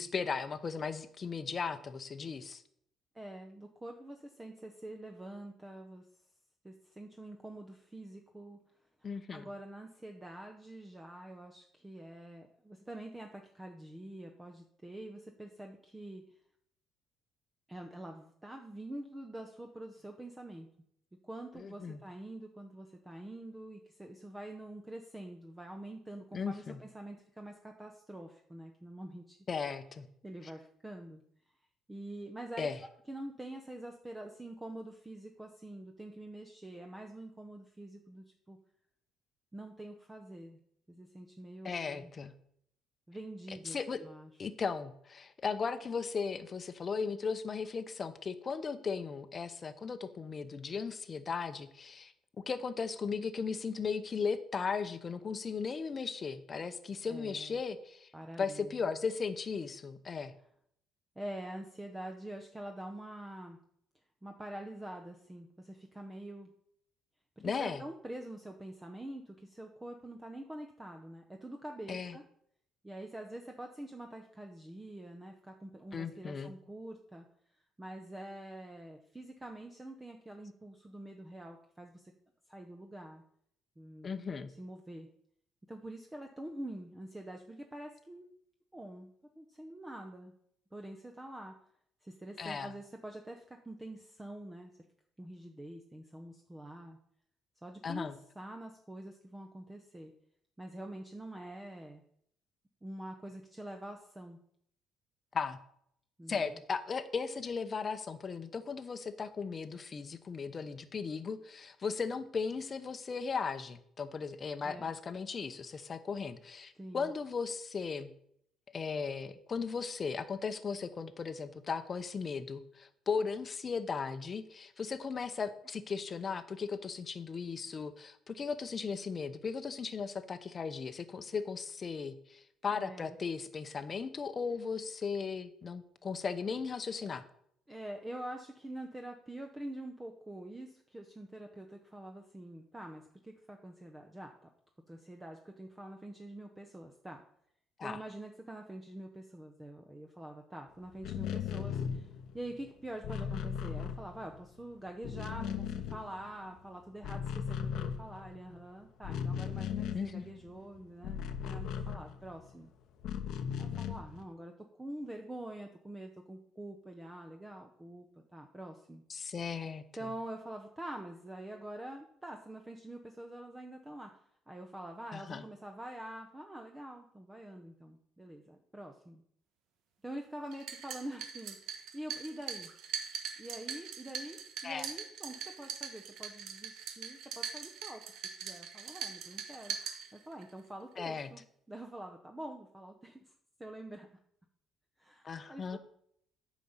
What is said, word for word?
Esperar é uma coisa mais que imediata, você diz? É, do corpo você sente, você se levanta, você sente um incômodo físico. Uhum. Agora na ansiedade já eu acho que é você também tem ataque taquicardia, pode ter, e você percebe que é, ela tá vindo da sua pro seu pensamento. E quanto você Uhum. tá indo, quanto você tá indo, e que isso isso vai num crescendo, vai aumentando conforme o seu Uhum. pensamento fica mais catastrófico, né, que normalmente Certo. ele vai ficando. E mas aí eu É. acho que não tem essa exaspera esse incômodo físico, assim, do tenho que me mexer, é mais um incômodo físico do tipo, não tenho o que fazer. Você se sente meio Certo. Eh, vendido, você assim, vo eu acho. então, agora que você você falou e me trouxe uma reflexão, porque quando eu tenho essa quando eu tô com medo de ansiedade, o que acontece comigo é que eu me sinto meio que letárgica, eu não consigo nem me mexer, parece que se eu me É, mexer, vai ser paralisa. pior. Você sente isso? É. É, a ansiedade eu acho que ela dá uma uma paralisada, assim, você fica meio porque você tá Né? tão preso no seu pensamento que seu corpo não tá nem conectado, né, é tudo cabeça, É. e aí você às vezes você pode sentir uma taquicardia, né, ficar com uma respiração Uhum. curta, mas, eh, fisicamente você não tem aquele impulso do medo real que faz você sair do lugar, hum, Uhum. se mover. Então por isso que ela é tão ruim, a ansiedade, porque parece que, bom, não tá acontecendo nada, porém você tá lá, se estressando, às É. vezes você pode até ficar com tensão, né, você fica com rigidez, tensão muscular, só de Aham. pensar nas coisas que vão acontecer, mas realmente não é uma coisa que te leva à ação. Tá, certo. Uhum. Ah, e essa de levar à ação, por exemplo, então quando você tá com medo físico, medo ali de perigo, você não pensa e você reage. Então, por exemplo, é ba É. basicamente isso, você sai correndo. Sim. Quando você, eh, quando você acontece com você quando, por exemplo, tá com esse medo por ansiedade, você começa a se questionar: "Por que que eu tô sentindo isso? Por que que eu tô sentindo esse medo? Por que que eu tô sentindo essa taquicardia?" Você con você você para pra É. ter esse pensamento ou você não consegue nem raciocinar? É, eu acho que na terapia eu aprendi um pouco isso, que eu tinha um terapeuta que falava assim: "Tá, mas por que que você tá com ansiedade?". "Ah, tá, tô com ansiedade porque eu tenho que falar na frente de mil pessoas". "Tá, então Tá. imagina que você tá na frente de mil pessoas". Aí eu aí eu falava: "Tá, tô na frente de mil pessoas, e aí o que que pior pode acontecer?". Aí eu falava: "Ah, eu posso gaguejar, não conseguir falar, falar tudo errado, esquecer o que eu queria falar". Ele: "Aham, tá, então agora imagina que você Uhum. gaguejou, né, não tem nada pra falar, próximo". Aí eu falo: "Ah, não, agora eu tô com vergonha, tô com medo, tô com culpa". Ele: "Ah, legal, culpa, tá, próximo". Certo. Então eu falava: "Tá, mas aí agora, tá, você tá na frente de mil pessoas, elas ainda estão lá". Aí eu falava: "Ah, elas vão Aham. começar a vaiar". "Ah, legal, estão vaiando então, beleza, próximo". Então ele ficava meio que falando assim, e eu: "E daí? E aí? E daí? E É. aí? Bom, o que você pode fazer? Você pode desistir, você pode sair do palco se você quiser". Eu falava: "É, mas eu não quero". Aí ele falou: "Ah, então fala o Certo. texto". Daí eu falava: "Tá bom, vou falar o texto, se eu lembrar". Aí ele falou Aham.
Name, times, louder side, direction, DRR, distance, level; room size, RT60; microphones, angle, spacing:
voice 1, 0.0-2.6 9.0-9.5 21.6-22.0 26.3-26.8 29.5-30.1 30.4-30.5 32.6-32.8 41.6-42.3 43.5-44.0 44.4-52.1 52.5-58.1 58.4-60.3 67.4-67.8 71.9-72.2 75.9-76.5 84.0-84.5 92.4-92.7 97.8-98.1 105.3-105.6 106.3-118.1 118.7-137.2 147.8-148.0 159.9-160.2 169.1-169.8 175.1-175.4 184.6-184.9 191.0-191.3 195.2-195.8, left 5 dB, 30° left, 12 dB, 0.8 m, -37 dB
voice 2, 3.1-6.1 6.6-8.6 9.3-16.4 17.7-20.7 21.2-29.4 30.2-31.2 31.9-32.7 33.1-38.6 39.5-40.6 40.9-42.1 43.1-44.3 57.1-57.6 58.1-58.7 61.2-63.6 64.2-66.5 67.4-72.2 72.8-77.2 77.8-82.1 82.5-83.2 83.8-84.1 84.6-85.1 85.7-88.3 88.7-89.1 89.4-90.3 90.7-91.6 92.0-94.7 95.2-97.0 97.6-98.1 98.4-100.1 100.6-102.0 102.8-104.4 106.2-106.6 114.6-114.9 116.8-117.1 132.7-133.2 137.7-144.3 144.9-147.2 147.8-161.2 161.4-162.7 163.6-168.1 168.3-169.0 170.0-179.2 180.0-182.7 183.4-188.0 188.4-189.8 190.1-191.4 191.7-193.3 193.6-194.1 195.0-195.8, right 1 dB, 10° right, 3 dB, 0.9 m, -46 dB
sound 1, 150.9-154.6 154.9-156.6 156.9-162.5 163.0-164.2, left 8 dB, 70° left, 0.8 m, -38 dB
sound 2, 180.5-190.5, right 7 dB, 75° right, 1.3 m, -42 dB
9.3 x 5.1 x 7.2 m, 0.70 s
cardioid pair, 120°, 0 cm